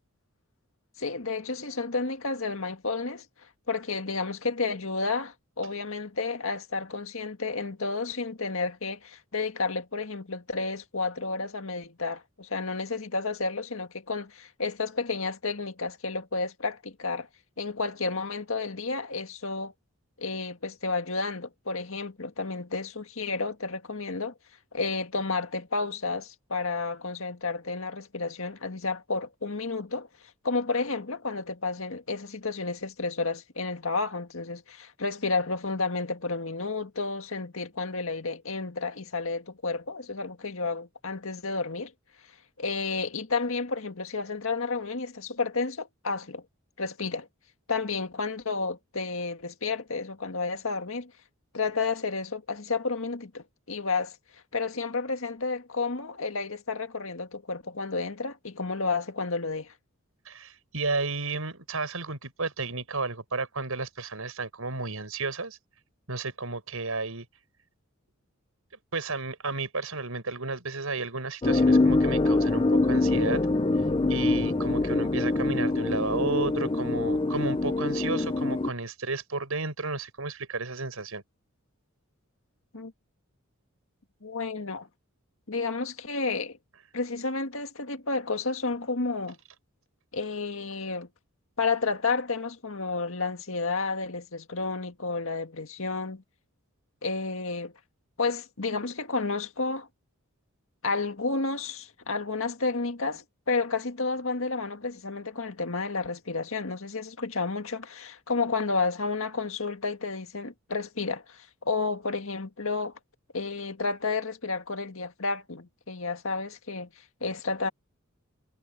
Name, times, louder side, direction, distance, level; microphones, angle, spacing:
voice 1, 1.0-3.3 3.7-17.3 17.6-19.7 20.2-24.3 24.7-30.1 30.4-41.9 42.6-46.4 46.8-47.3 47.7-51.1 51.5-59.7 82.7-82.9 84.2-84.9 85.5-86.6 86.9-89.4 90.1-91.1 91.6-96.2 97.0-97.7 98.2-99.9 100.8-113.0 113.3-116.9 117.2-117.7, left 4 dB, 70° left, 1.8 m, -31 dB
voice 2, 60.3-65.6 66.1-67.3 68.9-73.4 74.1-81.2, right 3 dB, 80° right, 5.1 m, -32 dB
sound 1, 71.4-78.7, left 2 dB, 25° left, 0.5 m, -24 dB
head